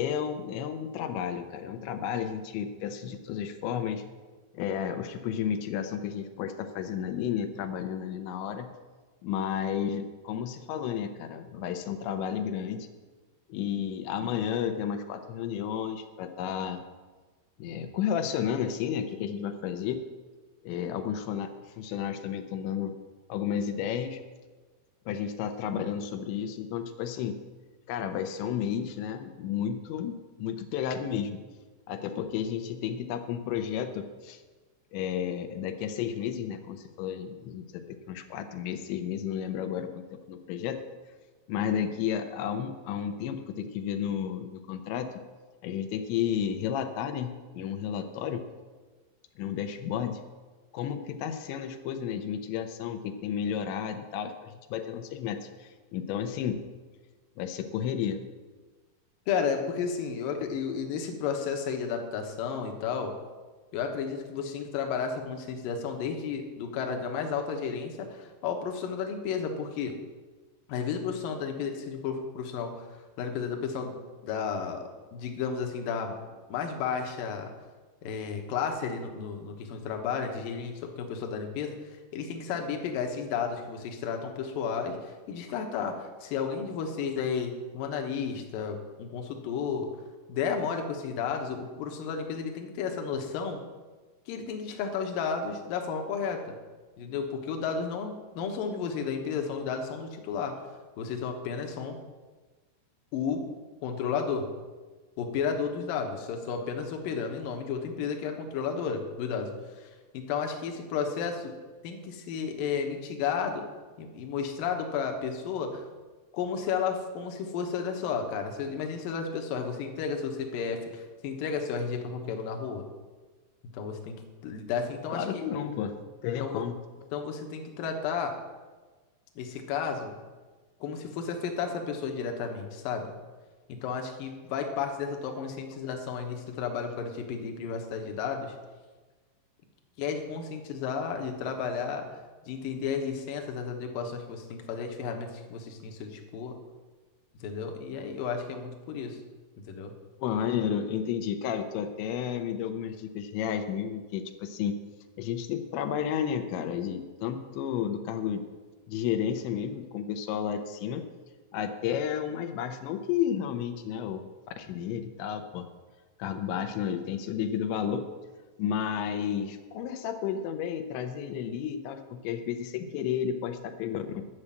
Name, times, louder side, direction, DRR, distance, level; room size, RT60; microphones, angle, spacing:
voice 1, 0.0-4.0 4.5-8.7 9.2-12.9 13.5-16.8 17.6-20.0 20.6-22.9 23.3-24.2 25.1-27.4 27.9-30.1 30.4-31.4 31.9-34.4 34.9-40.8 41.5-45.1 45.6-48.4 49.4-50.2 50.7-56.6 57.4-58.2 125.1-126.8 150.2-154.8 155.2-158.4 158.9-161.0 161.5-164.2 164.6-165.7 166.2-168.1 168.6-174.3, left 8 dB, 85° left, 7 dB, 3.0 m, -32 dB
voice 2, 59.3-63.1 63.7-69.9 70.7-73.9 74.2-77.5 78.0-89.9 90.3-93.6 94.3-96.6 97.0-100.6 101.0-102.0 103.1-103.5 103.8-104.5 105.2-111.5 111.8-113.7 114.0-115.9 116.3-122.9 123.6-125.4 126.4-126.6 127.1-128.4 129.4-130.2 130.8-133.1 133.7-138.6 140.0-142.2 142.5-146.6 147.4-149.2 149.7-149.9, left 6 dB, 65° left, 4 dB, 2.4 m, -33 dB
11.0 x 6.5 x 8.6 m, 1.3 s
omnidirectional pair, 5.1 m